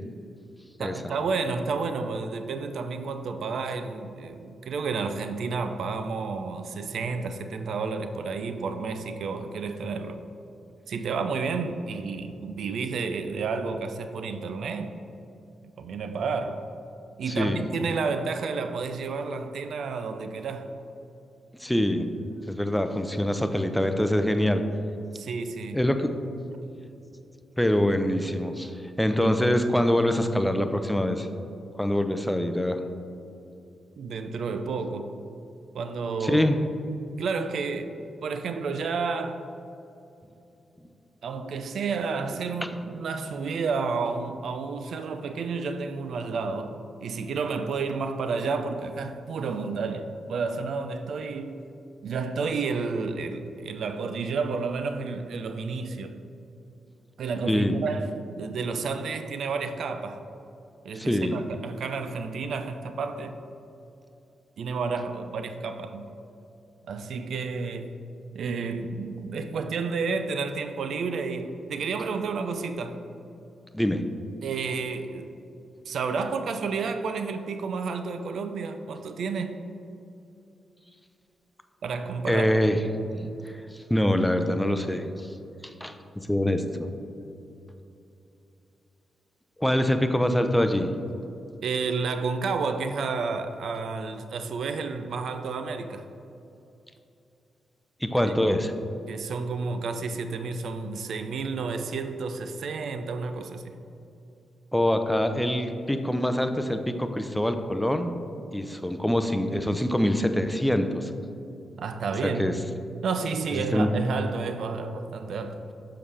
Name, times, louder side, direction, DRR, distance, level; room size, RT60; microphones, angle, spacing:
voice 1, 0.8-10.2 10.9-15.0 15.8-16.6 17.2-20.7 25.1-25.8 34.0-35.1 35.7-36.5 37.2-39.4 41.2-51.6 52.0-56.2 57.2-60.2 60.8-63.4 64.6-66.1 66.9-67.9 68.3-73.0 74.4-75.3 75.9-79.6 81.8-82.5 91.6-96.1 98.2-98.3 99.1-103.7 111.8-112.5 113.0-115.6, right 4 dB, 70° right, 9 dB, 0.4 m, -31 dB
voice 2, 17.3-17.7 21.6-22.1 22.4-24.7 25.7-26.1 27.6-31.3 31.8-32.8 36.2-36.6 57.5-57.8 60.9-61.4 73.7-74.0 82.3-82.8 83.2-85.3 85.6-87.0 89.6-90.9 98.0-98.7 104.7-108.2 108.5-111.1 112.2-112.5 113.5-113.9, left 1 dB, 5° left, 8 dB, 0.6 m, -25 dB
6.7 x 5.6 x 3.3 m, 2.7 s
hypercardioid pair, 40°, 0 cm